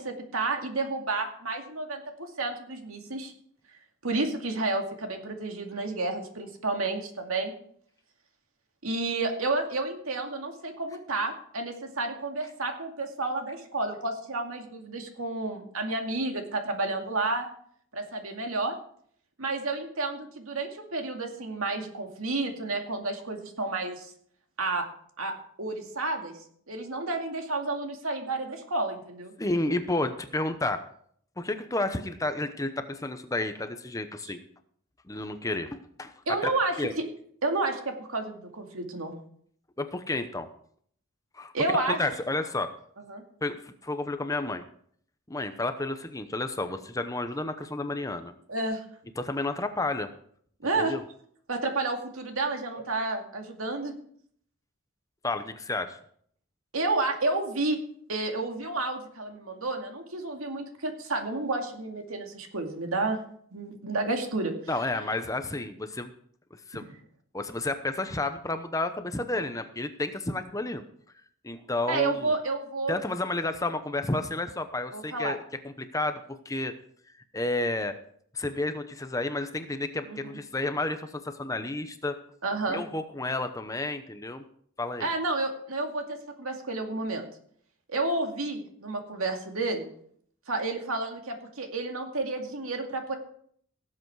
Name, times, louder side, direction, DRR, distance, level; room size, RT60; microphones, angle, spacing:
voice 1, 0.0-3.3 4.0-7.5 8.8-17.5 17.9-18.7 19.4-24.1 24.6-24.8 25.2-25.3 25.6-29.3 34.2-34.4 36.3-37.1 37.4-39.1 41.5-42.0 43.1-43.2 48.5-48.8 50.6-50.9 51.5-53.9 56.7-57.8 58.1-63.2 63.5-64.5 71.9-73.0 74.9-75.4 80.1-80.4 82.4-82.8 85.0-87.3 87.9-89.9 90.5-93.2, right 3 dB, 85° right, 3 dB, 2.3 m, -31 dB
voice 2, 29.4-30.8 31.4-34.4 35.1-36.1 36.4-36.5 36.8-36.9 39.8-40.5 41.3-41.5 41.9-42.7 43.4-44.6 45.3-48.3 49.2-50.1 50.8-51.0 55.2-56.0 64.7-66.1 66.7-66.9 67.3-70.8 71.4-72.3 72.9-75.4 75.8-76.2 76.4-76.7 77.3-78.0 78.3-82.2 82.7-84.4 84.8-85.1, left 2 dB, 15° left, 9 dB, 0.8 m, -31 dB
17.5 x 8.0 x 4.8 m, 0.63 s
head